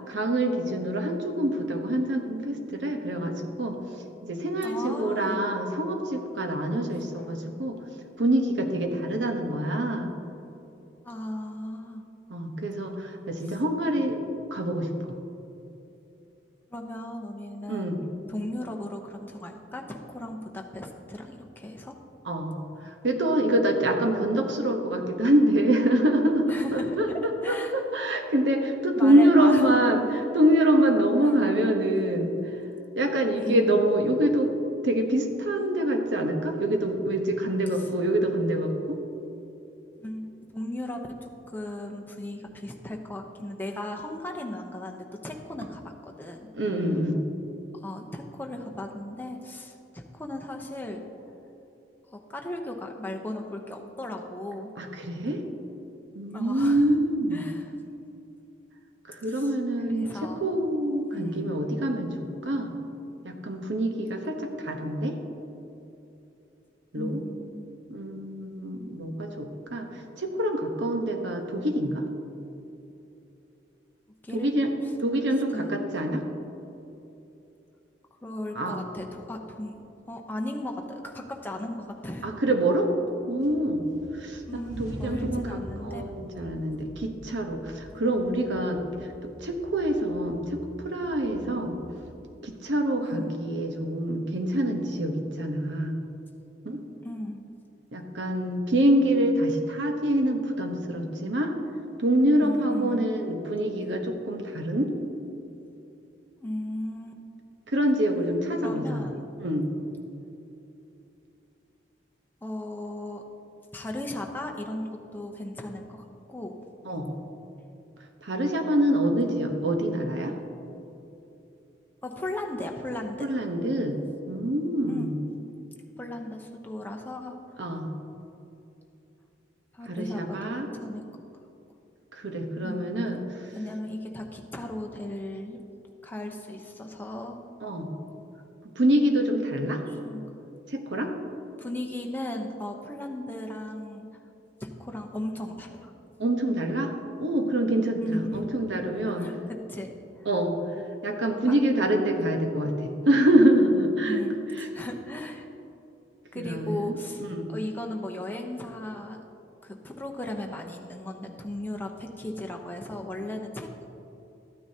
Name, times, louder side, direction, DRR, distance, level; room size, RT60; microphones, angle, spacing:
voice 1, 0.1-3.8 4.2-7.8 8.2-10.1 12.3-14.2 14.5-15.1 17.7-18.0 22.2-22.6 22.8-30.0 30.3-32.3 33.0-34.5 34.8-39.0 46.5-47.2 54.8-55.4 56.1-57.4 59.1-62.7 63.2-65.2 66.9-67.2 67.9-72.0 74.3-74.7 75.0-76.2 78.5-78.8 82.2-82.9 83.3-83.9 84.2-84.4 84.7-88.8 89.2-91.8 92.4-95.9 96.6-96.8 97.9-101.5 102.0-104.9 107.7-109.1 109.4-109.7 116.8-117.1 118.2-120.4 123.2-124.0 124.3-125.2 127.6-127.9 129.9-130.7 132.1-133.3 137.6-137.9 138.8-139.8 140.7-141.1 146.2-146.9 147.2-149.3 150.2-150.6 151.0-154.2 154.6-154.7 156.3-157.5, right 1 dB, 80° right, 4 dB, 1.0 m, -25 dB
voice 2, 4.6-5.4 7.2-7.3 11.0-12.0 16.7-17.9 18.3-21.9 26.5-27.7 28.9-29.8 31.2-31.5 33.3-33.8 40.0-46.5 47.8-51.0 52.1-54.7 56.3-56.9 57.3-57.7 59.3-59.4 60.0-60.4 61.1-61.5 66.9-67.7 74.2-74.6 75.5-75.7 78.2-82.3 84.5-86.0 93.0-93.3 97.0-97.4 102.4-103.1 106.4-107.2 108.6-109.3 112.4-113.2 113.7-116.6 122.0-123.3 124.9-125.1 126.0-127.3 129.7-131.0 132.6-132.8 133.5-135.6 136.0-137.4 139.9-140.2 141.6-144.1 144.6-145.9 148.0-148.5 149.2-149.9 151.5-151.6 154.0-155.5 156.3-157.2 157.5-159.2 159.6-163.9, left 1 dB, 10° left, 1 dB, 0.8 m, -36 dB
sound 1, 80.8-81.5 81.9-83.1 83.4-92.1, equal, 40° right, 2.0 m, -44 dB
13.5 x 9.4 x 2.8 m, 2.9 s
head